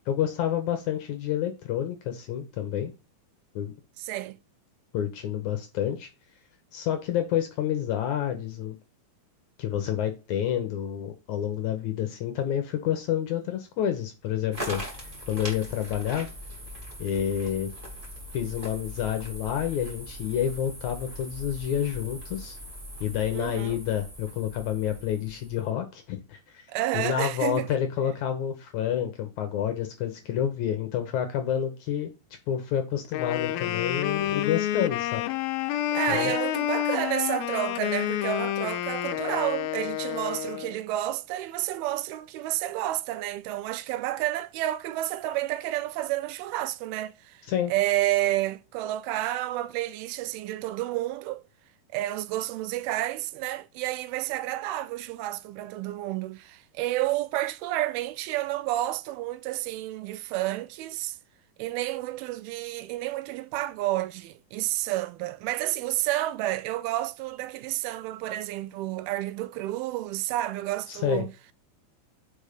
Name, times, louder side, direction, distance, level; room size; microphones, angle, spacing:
voice 1, 0.1-2.9 3.6-3.7 4.9-6.1 6.7-8.8 9.6-16.3 17.0-17.7 18.3-22.5 23.0-26.6 26.9-32.1 32.5-35.3 36.1-36.3 47.5-47.7 70.9-71.3, left 10 dB, 70° left, 1.9 m, -29 dB
voice 2, 4.0-4.4 23.3-23.8 26.7-27.7 35.9-47.4 47.7-51.4 51.9-61.2 61.6-71.3, right 15 dB, 90° right, 2.5 m, -30 dB
sound 1, 14.5-25.7, equal, 15° right, 2.1 m, -41 dB
Wind instrument woodwind instrument, 33.1-40.8, left 13 dB, 85° left, 2.5 m, -29 dB
5.3 x 5.0 x 5.1 m
omnidirectional pair, 4.3 m